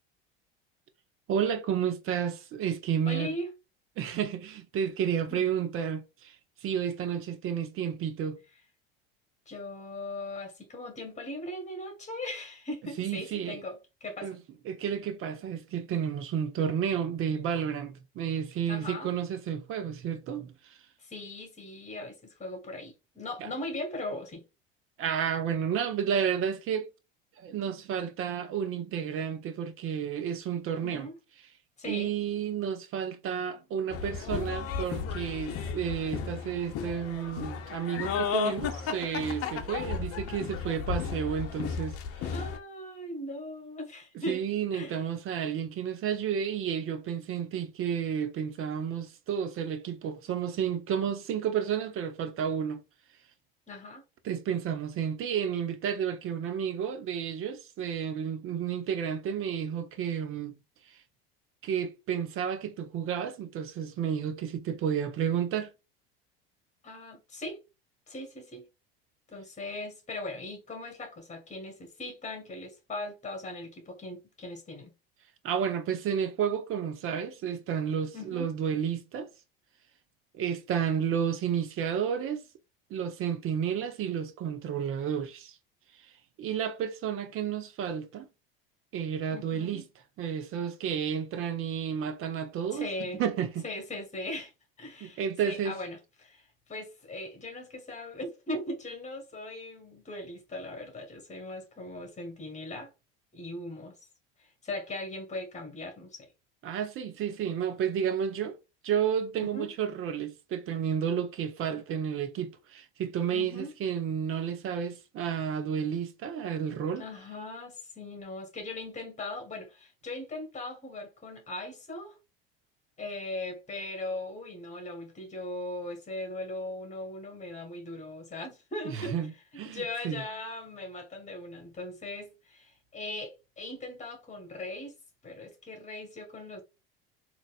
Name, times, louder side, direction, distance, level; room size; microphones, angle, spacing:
voice 1, 1.3-3.3 4.0-6.4 6.6-8.4 13.0-13.6 14.2-14.4 14.6-20.5 23.4-23.5 25.0-26.9 27.4-31.0 31.8-41.9 42.2-42.3 44.3-52.8 54.2-60.6 61.6-65.7 75.4-79.3 80.3-82.4 82.9-85.5 86.4-88.3 88.9-89.8 90.2-92.9 93.2-93.6 95.0-95.8 106.6-108.5 108.8-117.0 128.8-130.2, right 8 dB, 45° right, 0.9 m, -31 dB
voice 2, 3.1-3.5 5.3-5.5 9.5-14.4 18.7-19.1 21.0-24.4 30.8-31.2 31.8-32.1 42.3-44.4 44.7-45.0 53.7-54.0 66.8-67.6 68.1-68.7 69.3-74.9 78.1-78.5 89.3-89.8 92.7-93.2 93.6-94.5 94.8-102.9 103.3-104.0 104.4-106.3 109.5-109.7 113.3-113.7 117.0-122.2 123.0-129.1 129.6-134.9 135.2-136.6, left 1 dB, 25° left, 1.9 m, -39 dB
sound 1, 33.9-42.6, left 6 dB, 50° left, 0.8 m, -34 dB
3.9 x 3.1 x 2.4 m
hypercardioid pair, 90°, 30 cm